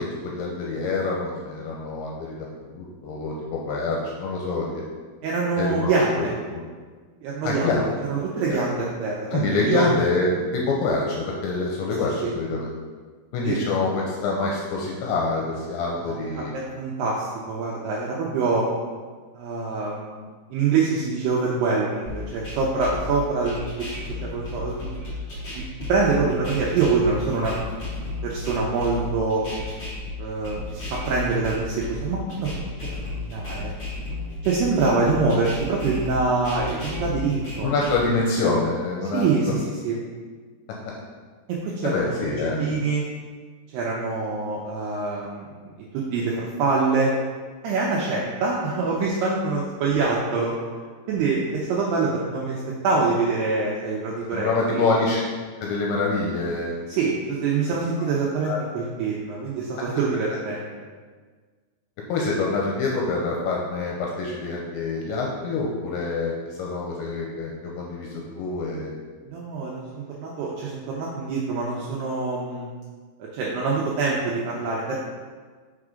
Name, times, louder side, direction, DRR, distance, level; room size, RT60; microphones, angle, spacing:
voice 1, 0.0-2.4 2.6-4.8 5.6-5.9 6.2-6.3 6.5-6.6 7.4-7.9 8.5-8.6 9.3-12.7 13.3-16.5 37.6-39.3 41.8-42.6 54.3-55.2 55.6-56.8 57.7-58.1 58.5-58.6 62.1-68.9, left 3 dB, 80° left, -2 dB, 2.9 m, -26 dB
voice 2, 5.2-6.3 7.2-7.7 8.0-9.9 12.2-12.3 13.4-13.6 16.0-18.7 19.3-20.2 20.5-25.0 25.6-27.5 28.2-29.4 30.2-32.9 33.2-33.7 34.4-37.7 39.1-40.0 41.6-43.0 43.7-45.5 45.9-47.1 47.6-50.5 51.1-54.9 56.9-60.7 69.3-72.7 73.3-75.1, right 4 dB, 80° right, -4 dB, 2.4 m, -25 dB
sound 1, 22.0-38.1, left 2 dB, 40° left, 1.6 m, -33 dB
6.4 x 4.8 x 5.0 m, 1.5 s
omnidirectional pair, 5.5 m